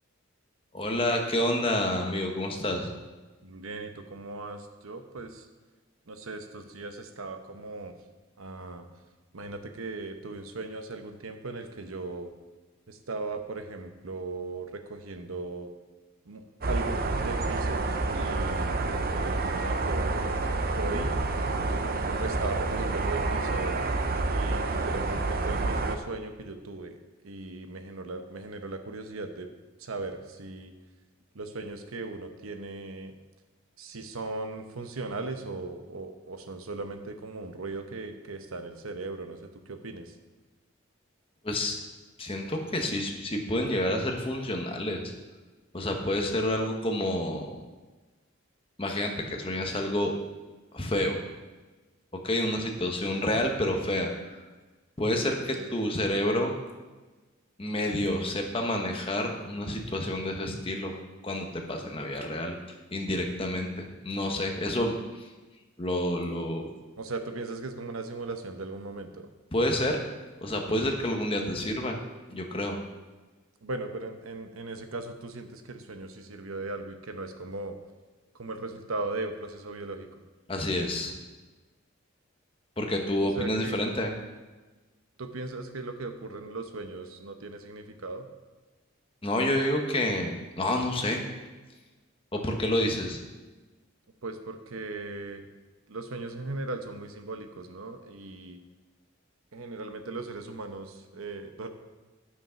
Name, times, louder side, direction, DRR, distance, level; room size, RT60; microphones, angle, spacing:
voice 1, 0.7-2.9 41.4-41.8 42.2-45.0 45.7-47.6 48.8-50.1 50.7-51.2 52.2-54.4 55.0-56.6 57.6-61.0 61.2-62.5 62.9-65.3 65.8-66.6 69.5-70.0 70.4-72.0 72.3-72.8 80.5-81.1 82.8-84.1 89.2-91.2 92.3-93.2, left 1 dB, 25° left, 2 dB, 1.1 m, -29 dB
voice 2, 3.4-5.5 6.1-7.9 8.4-8.9 9.3-12.3 12.9-15.7 16.3-17.8 18.1-18.8 19.1-20.1 20.7-21.2 22.0-23.8 24.3-27.0 27.2-29.5 29.8-30.7 31.3-33.1 33.8-40.1 55.5-55.7 67.0-69.3 73.6-77.8 78.4-80.1 83.2-83.8 85.2-88.3 94.2-95.4 95.9-98.6 99.5-101.7, right 3 dB, 80° right, 7 dB, 0.9 m, -38 dB
sound 1, 16.6-26.0, right 3 dB, 45° right, 0.6 m, -28 dB
10.0 x 6.2 x 5.7 m, 1.2 s
head